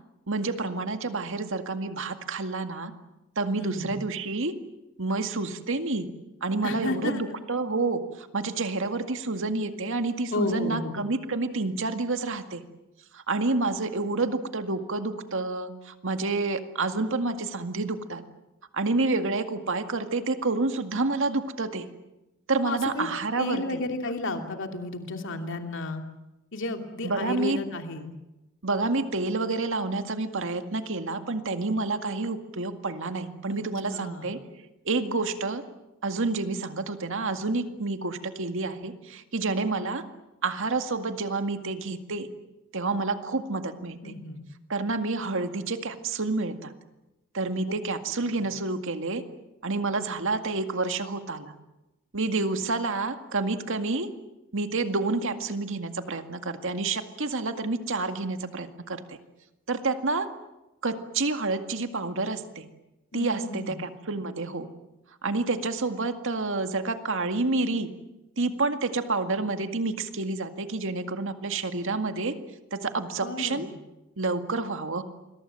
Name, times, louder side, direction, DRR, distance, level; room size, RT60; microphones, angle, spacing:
voice 1, 0.3-2.9 3.4-4.6 5.0-6.1 6.4-12.6 13.1-18.2 18.7-21.9 22.5-23.8 27.0-27.6 28.6-34.4 34.9-35.6 36.0-40.0 40.4-42.3 42.7-44.1 44.7-46.7 47.3-49.2 49.6-51.6 52.1-54.1 54.5-59.2 59.7-60.3 60.8-62.7 63.1-64.7 65.2-67.9 68.4-72.4 72.7-73.7 74.2-75.0, right 3 dB, 65° right, 7 dB, 2.0 m, -29 dB
voice 2, 3.5-3.9 6.6-7.4 10.3-11.0 22.6-23.1 23.4-26.0 26.5-28.1 33.5-34.3 44.0-44.4 48.3-48.4 63.1-63.8 73.2-73.7, left 2 dB, 60° left, 5 dB, 2.9 m, -32 dB
28.0 x 22.5 x 7.7 m, 0.99 s
head